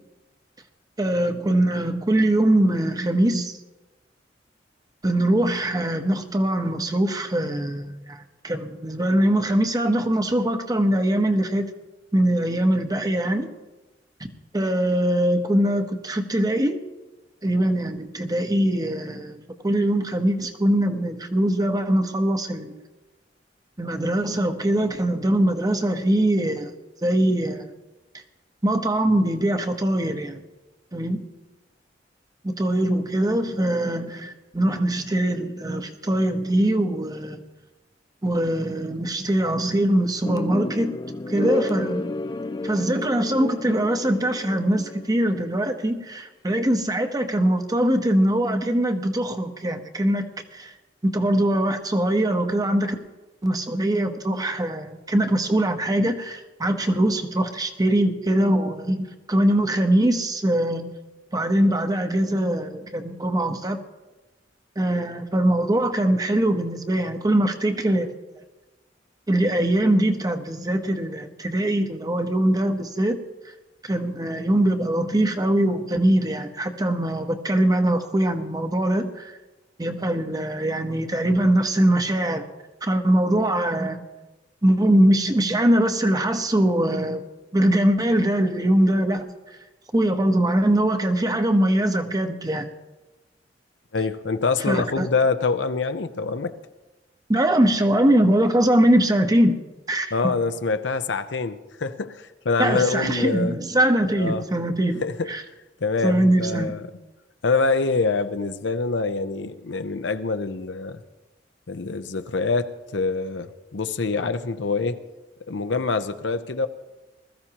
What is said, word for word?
آه كنا كل يوم آه خميس بنروح آه بناخد طبعا مصروف. آه يعني كان بالنسبة لنا يوم الخميس يعني بناخد مصروف أكتر من الأيام اللي فاتت، من الأيام الباقية يعني. آه كنا كنت في ابتدائي تقريبا، يعني ابتدائي. آه فكل يوم خميس كنا من الفلوس ده بعد ما نخلص المدرسة وكده، كان قدام المدرسة في آه زي آه مطعم بيبيع فطاير يعني، تمام، فطاير وكده. فنروح نشتري الفطاير دي و... ونشتري عصير من السوبر ماركت وكده. ف... فالذكرى نفسها ممكن تبقى مثلا تافهة لناس كتير دلوقتي، ولكن ساعتها كان مرتبط إن هو أكنك بتخرج، يعني أكنك أنت برضو واحد صغير وكده عندك مسؤولية، بتروح كأنك مسؤول عن حاجة، معاك فلوس وتروح تشتري وكده. وكمان يوم الخميس وبعدين بعدها أجازة كان جمعة وسبت. فالموضوع كان حلو بالنسبة لي، يعني كل ما أفتكر الأيام دي بتاعت بالذات الابتدائي اللي هو اليوم ده بالذات، كان يوم بيبقى لطيف قوي وجميل يعني. حتى لما بتكلم أنا وأخويا عن الموضوع ده بيبقى يعني تقريبا نفس المشاعر. فالموضوع مش مش أنا بس اللي حاسه بالجمال ده اليوم ده، لأ أخويا برضه، معناه إن هو كان في حاجة مميزة بجد يعني. ايوه، انت اصلا اخوك ده توأم يعني توأمك؟ لا مش توأمي، أنا بقول لك أصغر مني بسنتين. اه انا سمعتها ساعتين. فانا لا عمال اقول سنتين سنتين اه سنتين أصغر تمام. مني ف بسنة. انا بقى ايه بالنسبه لي، انا يعني من من اجمل ال- ال- الذكريات. آه، بص، هي عارف انت هو ايه، مجمع ذكريات كده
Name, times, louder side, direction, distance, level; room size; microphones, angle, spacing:
voice 1, 1.0-3.6 5.0-11.7 12.1-13.5 14.5-16.7 17.4-19.4 19.6-22.7 23.8-26.7 27.0-27.7 28.6-30.4 30.9-31.2 32.4-37.4 38.2-40.9 41.3-42.1 42.6-50.7 51.0-53.0 53.4-60.9 61.3-63.8 64.8-68.1 69.3-73.2 73.8-79.4 79.8-82.5 82.8-84.0 84.6-87.2 87.5-89.3 89.9-92.7 94.7-95.1 97.3-99.6 99.9-100.1 102.6-105.0 105.3-105.4 106.0-106.8, right 1 dB, 20° right, 0.9 m, -22 dB
sound 1, 40.3-45.4, left 2 dB, 20° left, 0.4 m, -30 dB
voice 2, 93.9-96.5 100.1-103.6 104.2-104.5 105.0-105.3 105.8-106.9 107.4-111.0 111.7-115.0 115.5-116.7, left 4 dB, 70° left, 0.7 m, -25 dB
20.5 x 14.0 x 2.9 m
head